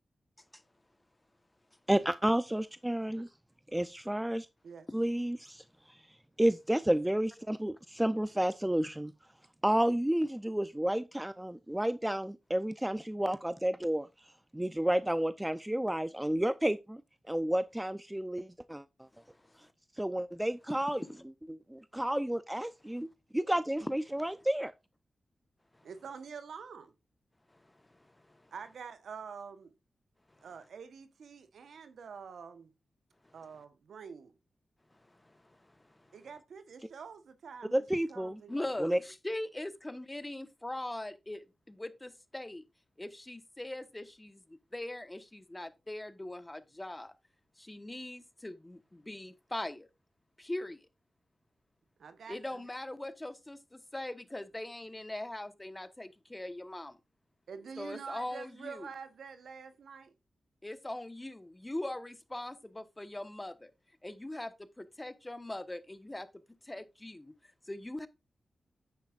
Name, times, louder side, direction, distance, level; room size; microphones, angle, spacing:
voice 1, 1.9-3.3 3.7-4.5 4.9-6.0 6.4-9.1 9.6-14.1 14.5-17.0 17.3-19.1 20.0-21.0 21.5-23.1 23.3-24.7 37.7-38.4 38.8-39.0, right 1 dB, 10° right, 0.5 m, -31 dB
voice 2, 19.1-19.7 20.8-20.9 25.7-25.9 27.5-28.5 30.4-30.5 33.2-33.4 34.9-36.1 38.5-42.6 43.0-47.1 47.6-49.9 50.4-50.8 52.3-57.0 57.8-58.9 60.6-63.7 64.0-66.3 66.6-68.1, left 1 dB, 20° left, 1.1 m, -41 dB
voice 3, 25.8-26.9 28.5-29.7 30.4-32.7 33.3-34.3 36.1-38.7 52.0-52.6 57.5-60.1, right 6 dB, 80° right, 1.0 m, -47 dB
9.4 x 8.8 x 2.4 m
cardioid pair, 45°, 0 cm